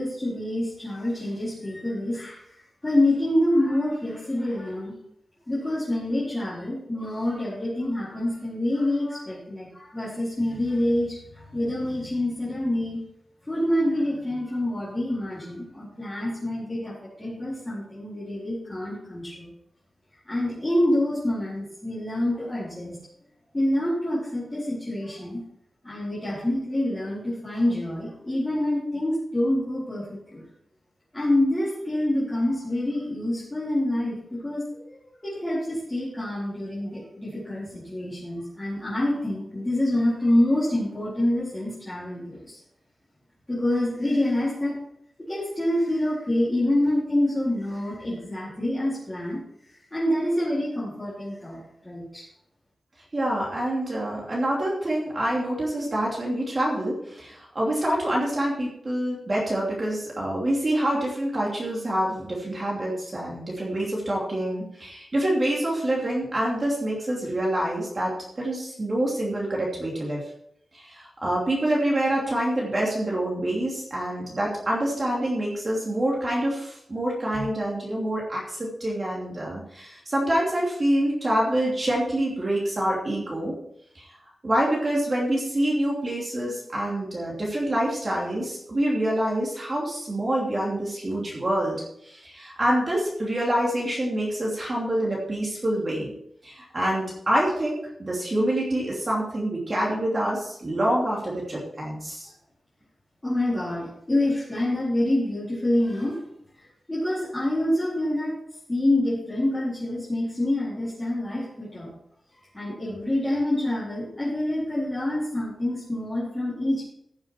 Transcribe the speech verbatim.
biggest ways travel changes people is by making them more flexible, you know. Because when we travel, not everything happens the way we expect. Like buses may be late, weather may change suddenly, food might be different from what we imagine, or plans might get affected by something we really can't control. And in those moments, we learn to adjust. We learn to accept the situation, and we definitely learn to find joy even when things don't go perfectly. And this skill becomes very useful in life because it helps us stay calm during di- difficult situations. And I think this is one of the most important lessons travel gives because we realize that we can still feel okay even when things are not exactly as planned, and that is a very comforting thought, right? Yeah, and uh, another thing I notice is that when we travel, uh, we start to understand people better because uh, we see how different cultures have different habits and different ways of talking, different ways of living, and this makes us realize that there is no single correct way to live. Uh, people everywhere are trying their best in their own ways, and that understanding makes us more kind of more kind and you know more accepting. And uh, sometimes I feel travel gently breaks our ego. Why? Because when we see new places and uh, different lifestyles, we realize how small we are in this huge world. And this realization makes us humble in a peaceful way. And I think this humility is something we carry with us long after the trip ends. Oh my god, you explained that very beautifully, you know. Because I also feel that seeing different cultures makes me understand life better. And every time I travel, I feel like I learn something small from each.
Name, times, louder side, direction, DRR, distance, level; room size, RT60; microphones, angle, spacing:
voice 1, 0.0-2.4 2.8-5.0 5.5-13.0 13.5-19.5 20.3-23.0 23.5-25.4 25.8-30.5 31.1-42.6 43.5-44.8 45.2-49.4 49.9-52.2 103.2-106.2 106.9-108.3 108.7-111.9 112.5-116.8, left 1 dB, 15° left, -11 dB, 4.4 m, -26 dB
voice 2, 53.1-70.2 70.7-83.5 83.9-84.0 84.4-96.1 96.4-102.3, right 1 dB, 30° right, -3 dB, 2.9 m, -26 dB
15.5 x 7.2 x 4.5 m, 0.74 s
wide cardioid pair, 155°, 0 cm